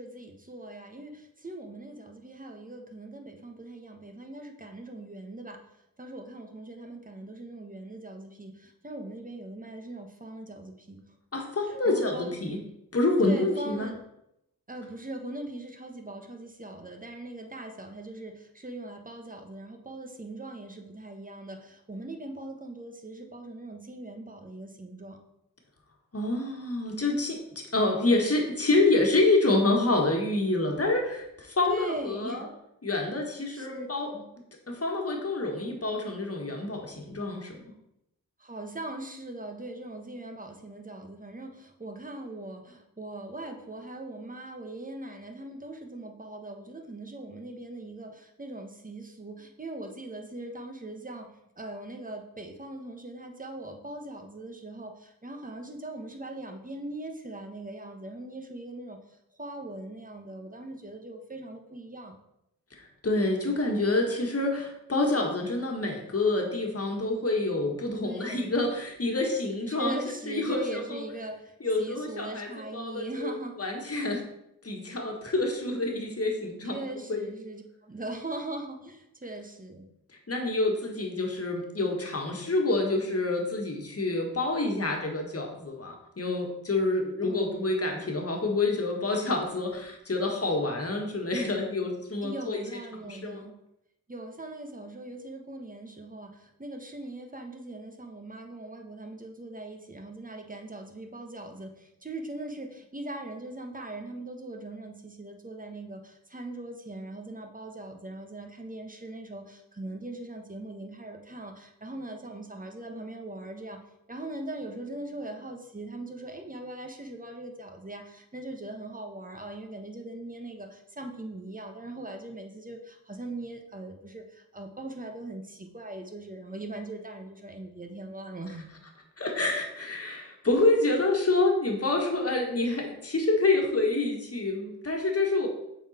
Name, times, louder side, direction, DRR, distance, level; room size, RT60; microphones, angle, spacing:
voice 1, 0.0-5.6 6.0-11.0 11.6-12.4 13.2-14.0 14.7-25.2 31.7-32.5 33.5-34.3 38.4-62.1 68.0-68.6 69.7-73.6 76.7-79.9 87.2-87.9 92.2-93.6 94.1-113.8 114.1-128.7, right 2 dB, 25° right, 4 dB, 1.2 m, -40 dB
voice 2, 11.3-12.6 12.9-13.9 26.1-32.4 32.8-34.1 34.7-37.6 62.8-70.0 70.3-71.0 71.6-74.2 74.6-76.8 77.1-77.2 80.3-92.6 93.1-93.4 129.2-135.5, left 2 dB, 45° left, 1 dB, 1.7 m, -27 dB
6.9 x 4.2 x 4.3 m, 0.81 s
cardioid pair, 50°, 34 cm